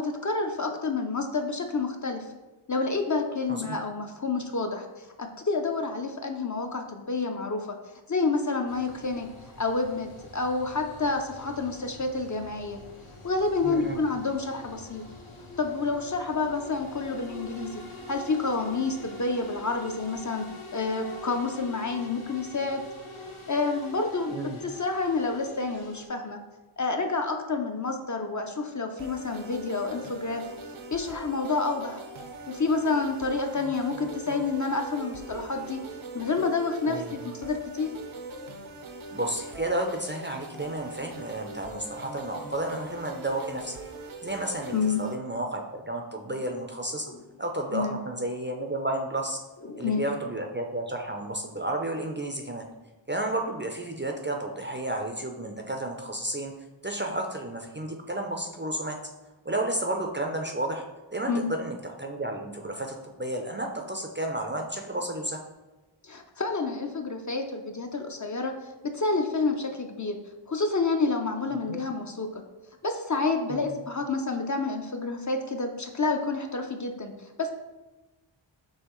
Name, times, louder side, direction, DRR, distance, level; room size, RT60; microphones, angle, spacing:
voice 1, 0.0-2.2 2.7-7.8 8.1-9.3 9.6-12.8 13.2-15.0 15.6-17.8 18.1-20.5 20.7-22.8 23.5-26.4 26.8-30.4 30.9-32.0 32.5-35.8 36.1-37.9 44.7-45.0 47.1-47.2 47.7-48.0 49.7-50.0 61.3-61.5 66.0-68.6 68.8-70.2 70.5-72.4 72.8-77.5, left 3 dB, 40° left, 4 dB, 0.4 m, -29 dB
sound 1, 8.7-26.1, left 1 dB, 80° left, 0.9 m, -45 dB
voice 2, 13.6-14.0 24.3-24.6 36.8-37.3 39.1-43.8 44.2-47.1 47.4-49.4 49.8-52.6 53.1-56.5 56.8-59.0 59.5-60.8 61.1-65.4 71.5-71.8 73.5-73.8, right 1 dB, 25° right, 2 dB, 0.4 m, -32 dB
sound 2, 29.0-45.2, right 2 dB, 70° right, 0.6 m, -41 dB
5.4 x 3.2 x 3.0 m, 1.1 s
wide cardioid pair, 55°, 49 cm